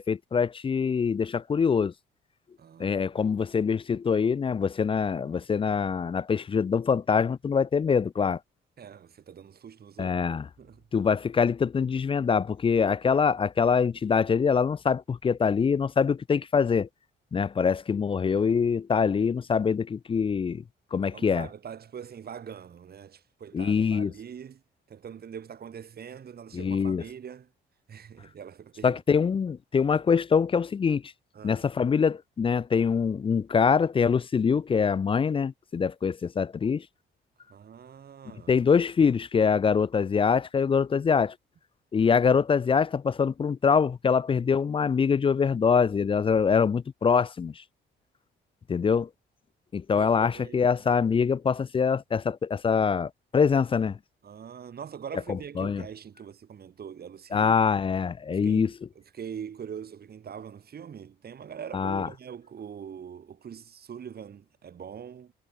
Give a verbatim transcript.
feito para te deixar curioso. É, Ah, como você mesmo citou aí, né? Você na, você na, na pesquisa do fantasma, tu não vai ter medo, claro. é, você tá dando susto nos outros. É, tu vai ficar ali tentando desvendar, porque aquela, aquela entidade ali, ela não sabe por que tá ali, não sabe o que tem que fazer, né? Parece que morreu e tá ali, e não sabe ainda que, que, como é Não que é. sabe, tá tipo assim, vagando, né? Tipo, coitada, tá Isso, ali, tentando entender o que tá acontecendo, nada chega uma isso. família, e ela fica Só que perdida. tem um, tem uma questão que é o seguinte, Ah, nessa família, né, tem um, um cara, tem a Lucille, que é a mãe, né? Você deve conhecer essa atriz. E ah, tem dois filhos, que é a garota asiática e o garoto asiático. E a garota asiática está passando por um trauma porque ela perdeu uma amiga de overdose. Elas eram eram muito próximas, entendeu? Então ela acha que entendi. essa amiga possa ser a- essa, essa presença, né? Ah, nossa, agora Que eu fui ver aqui o acompanha. casting que você comentou, a Lucy Liu. Ah, é, é Fiquei, isso. eu fiquei curioso sobre quem tava no filme. Tem uma galera boa, Ah, né? O, o, o Chris Sullivan é bom.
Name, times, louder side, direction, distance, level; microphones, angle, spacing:
voice 1, 0.0-1.9 2.8-8.4 10.0-10.5 10.9-16.9 17.3-20.6 20.9-21.5 23.5-24.1 26.5-27.0 28.8-31.0 31.4-36.8 38.5-41.3 41.9-47.6 48.7-49.1 49.7-54.0 55.3-55.8 57.3-58.7 61.7-62.1, left 6 dB, 25° left, 0.4 m, -24 dB
voice 2, 2.6-3.0 8.8-10.2 10.6-10.8 21.1-24.6 24.9-27.5 27.9-29.2 31.3-31.7 37.5-38.6 50.0-50.7 54.2-57.6 58.3-65.3, right 8 dB, 50° right, 3.6 m, -43 dB
cardioid pair, 90°, 20 cm